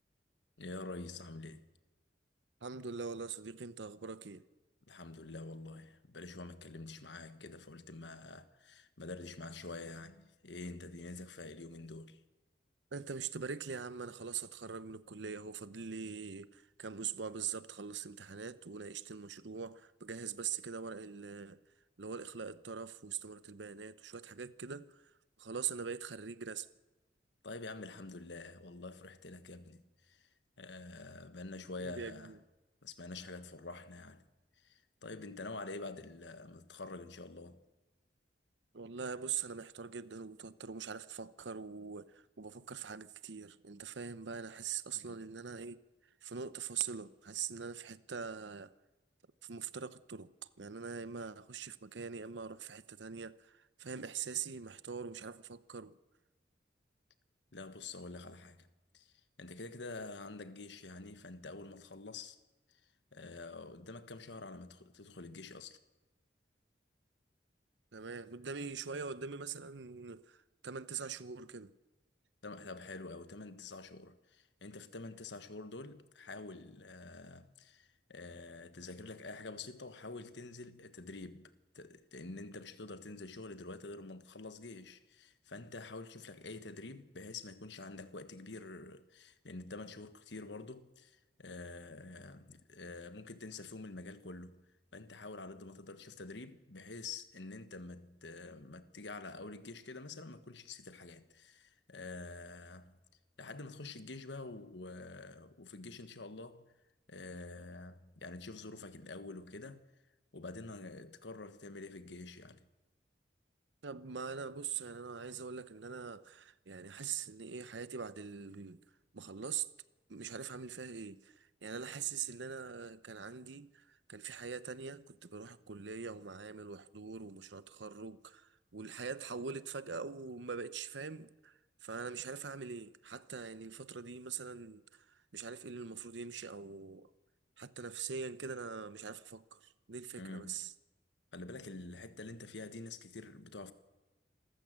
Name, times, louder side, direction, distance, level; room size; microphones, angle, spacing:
voice 1, 0.6-1.6 4.9-12.2 27.4-30.3 30.6-32.3 32.8-34.3 34.6-37.6 44.9-45.2 57.5-58.7 58.9-59.1 59.4-62.4 63.1-65.8 72.4-94.6 94.9-103.0 103.4-106.7 107.1-109.9 110.3-112.6 140.1-140.7 141.3-143.7, left 3 dB, 80° left, 1.3 m, -47 dB
voice 2, 2.6-4.4 12.9-21.6 22.0-25.0 25.4-26.7 31.8-32.4 38.7-45.8 46.2-48.7 49.4-56.0 67.9-71.7 113.8-118.8 119.1-119.7 120.1-131.5 131.8-137.1 137.6-140.7, right 6 dB, 80° right, 0.8 m, -43 dB
27.0 x 14.5 x 7.6 m
head